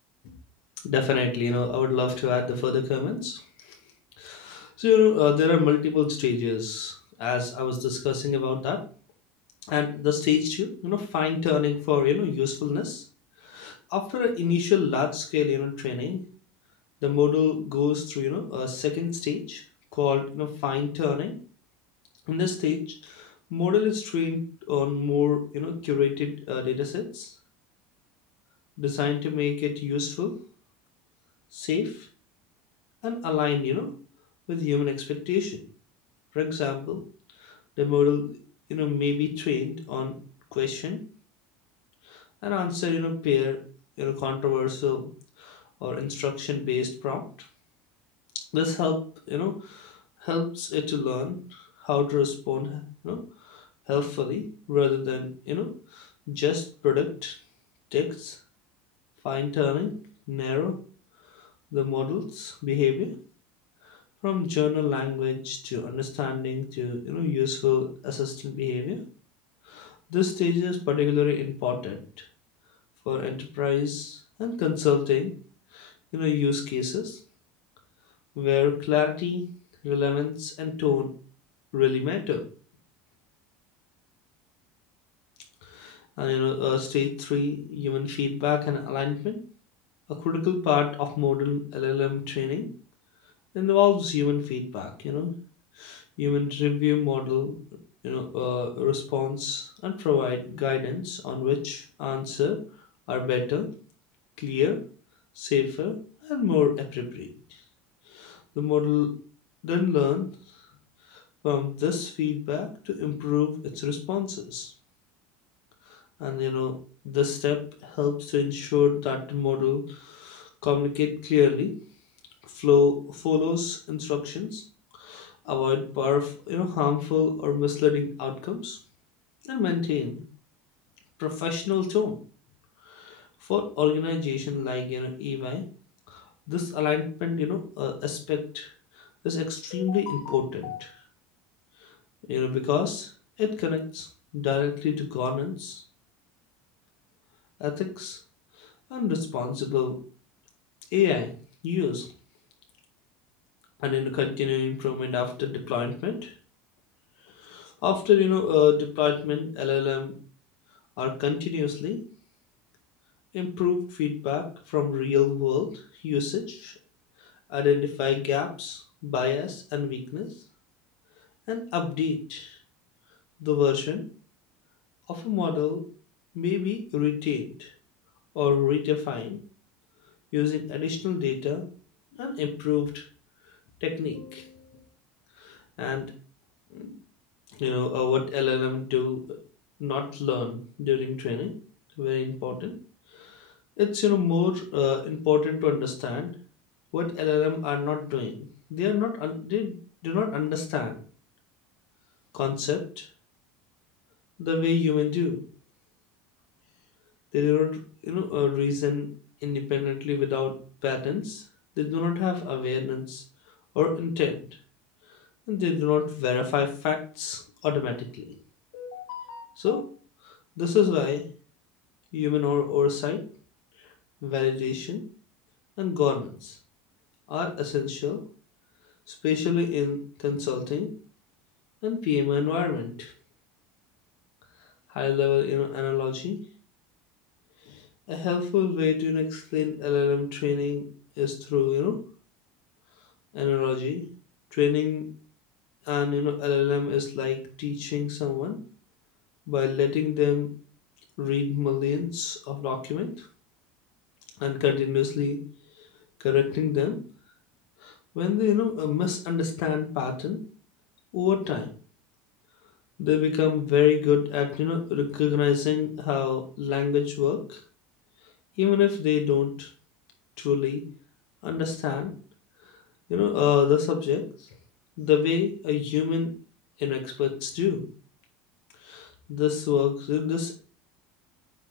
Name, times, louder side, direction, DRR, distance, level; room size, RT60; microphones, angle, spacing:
voice 1, 0.8-3.4 4.2-8.8 9.7-13.0 13.4-16.2 17.0-19.6 19.9-21.3 22.3-24.4 24.7-27.3 28.8-30.3 31.5-32.1 33.0-33.9 34.5-35.6 36.3-37.0 37.4-38.4 38.7-40.1 40.5-41.0 42.1-43.6 44.0-45.1 45.4-47.2 48.5-49.0 49.3-53.2 53.4-57.3 57.9-58.4 59.2-59.9 60.3-60.8 61.7-63.1 63.9-64.0 64.2-69.0 69.7-72.0 73.1-75.3 75.7-77.2 78.4-79.4 79.8-81.1 81.7-82.4 85.7-89.4 90.2-92.7 93.5-95.3 95.8-97.6 98.0-102.6 103.1-103.7 104.4-104.8 105.4-106.0 106.2-107.3 108.1-109.1 109.6-110.3 111.1-114.7 116.2-116.8 117.0-121.7 122.5-124.6 125.0-128.8 129.5-130.2 131.2-132.1 132.9-133.2 133.5-135.6 136.1-138.7 139.0-140.9 142.3-143.1 143.4-144.1 144.3-145.8 147.6-148.2 148.6-150.0 150.9-151.3 151.6-152.1 153.8-156.3 157.4-160.1 161.0-162.0 163.3-165.7 166.0-166.7 167.5-170.3 171.5-172.6 173.4-174.0 175.1-175.8 176.3-177.7 178.4-179.4 180.3-181.7 182.1-183.0 183.8-184.7 185.4-186.1 186.7-186.9 187.5-189.2 189.8-191.5 192.0-192.7 193.1-193.4 193.8-196.3 196.9-198.4 198.7-199.7 200.0-201.0 202.3-203.0 204.4-205.4 207.3-209.1 209.4-210.5 210.8-211.4 211.8-213.2 213.8-214.3 215.5-218.3 218.7-219.9 220.2-221.2 222.1-223.2 224.2-225.0 225.8-226.6 227.3-228.2 229.1-230.0 230.2-230.9 231.8-233.1 234.9-236.4 237.7-237.8 238.1-240.8 241.2-242.0 243.3-244.1 244.5-245.0 245.9-248.6 249.5-250.5 251.2-253.3 254.4-255.4 256.2-257.0 257.8-260.4 261.1-261.7 263.0-267.6 268.6-269.7 270.4-270.8 271.4-272.1 273.1-274.2 275.0-276.3 276.8-277.8 278.8-280.5, left 8 dB, 70° left, 3 dB, 2.0 m, -26 dB
9.3 x 4.5 x 4.0 m, 0.39 s
cardioid pair, 165°, 5 cm